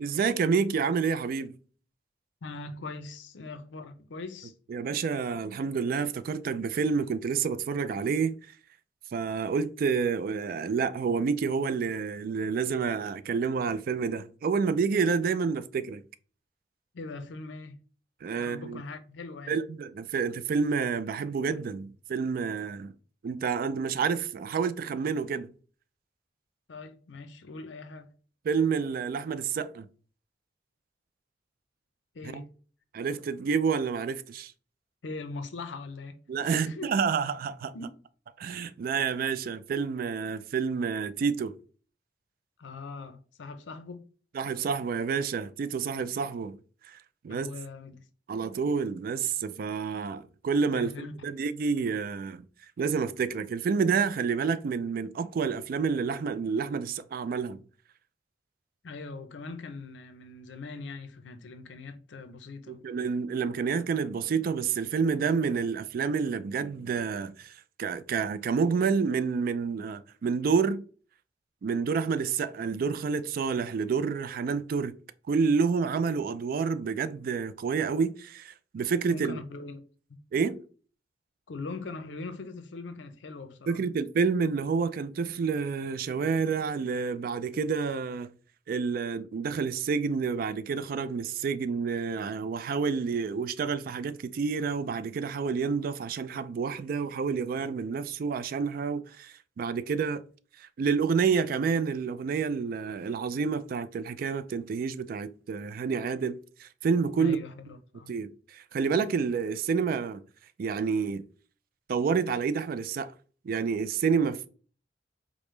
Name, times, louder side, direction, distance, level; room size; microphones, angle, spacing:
voice 1, 0.0-1.6 4.7-8.4 9.1-16.0 18.2-18.8 19.5-22.9 23.2-25.5 28.5-29.9 32.2-32.4 32.9-34.5 36.3-37.8 38.4-41.5 44.3-46.6 46.9-47.0 47.2-47.5 48.3-52.4 52.8-57.6 62.7-70.8 71.6-75.0 75.3-79.4 80.3-80.6 83.7-88.3 88.7-100.2 100.6-107.4 108.1-110.2 110.6-111.2 111.9-113.1 113.4-114.5, right 5 dB, 50° right, 0.3 m, -29 dB
voice 2, 2.4-4.5 16.9-17.8 18.4-19.6 26.7-28.1 32.1-32.5 35.0-36.2 36.4-36.9 37.7-38.0 42.6-44.1 47.3-48.1 50.7-51.1 58.8-62.8 79.1-79.8 80.1-80.2 81.5-83.8 107.2-108.2, left 3 dB, 85° left, 0.6 m, -41 dB
5.0 x 2.1 x 3.1 m
head